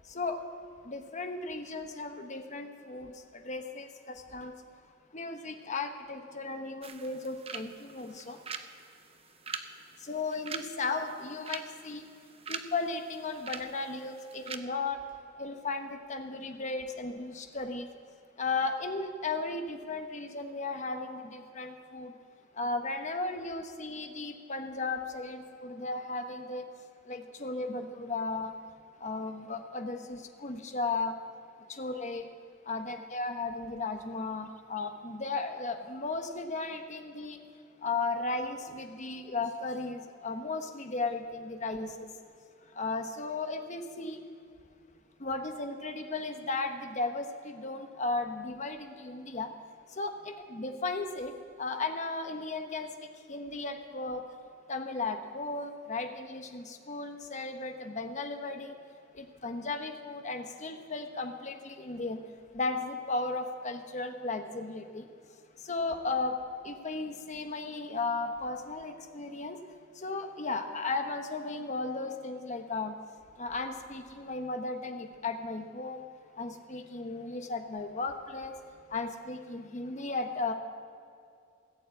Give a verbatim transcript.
So, different regions have different foods, dresses, customs, music, architecture, and even ways of thinking also. So in the south, you might see people eating on banana leaves. In the north, you'll find the tandoori breads and beach curries. Uh, in every different region, we are having the different food. Uh, whenever you see the Punjab side food, they are having the like chole bhatura, uh, others is kulcha, chole. Uh, then they are having the rajma. Uh, they are uh, mostly they are eating the uh, rice with the uh, curries. Uh, mostly they are eating the rices. Uh, so if we see what is incredible is that the diversity don't uh, divide into India. So it defines it. Uh, an uh, Indian can speak Hindi at work, Tamil at home, write English in school, celebrate a Bengali wedding, eat Punjabi food, and still feel completely Indian. That's the power of cultural flexibility. So, uh, if I say my uh, personal experience, so yeah, I am also doing all those things like uh, uh, I'm speaking my mother tongue it- at my home, I'm speaking English at my workplace, I'm speaking Hindi at uh,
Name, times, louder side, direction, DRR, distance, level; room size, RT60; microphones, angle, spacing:
voice 1, 0.0-0.4 0.8-4.5 5.1-8.4 10.0-12.0 12.5-15.0 15.4-17.9 18.4-22.2 22.5-26.6 27.0-28.5 29.0-31.2 31.7-32.3 32.6-37.4 37.8-42.1 42.7-44.2 45.2-49.5 49.9-51.3 51.6-54.2 54.7-58.8 59.1-62.2 62.5-65.1 65.6-66.4 66.6-69.6 69.9-73.0 73.4-76.0 76.4-78.6 78.9-80.5, left 3 dB, 35° left, 6 dB, 0.9 m, -35 dB
sound 1, 6.8-14.6, right 6 dB, 30° right, 0.6 m, -44 dB
15.5 x 7.0 x 8.3 m, 2.4 s
head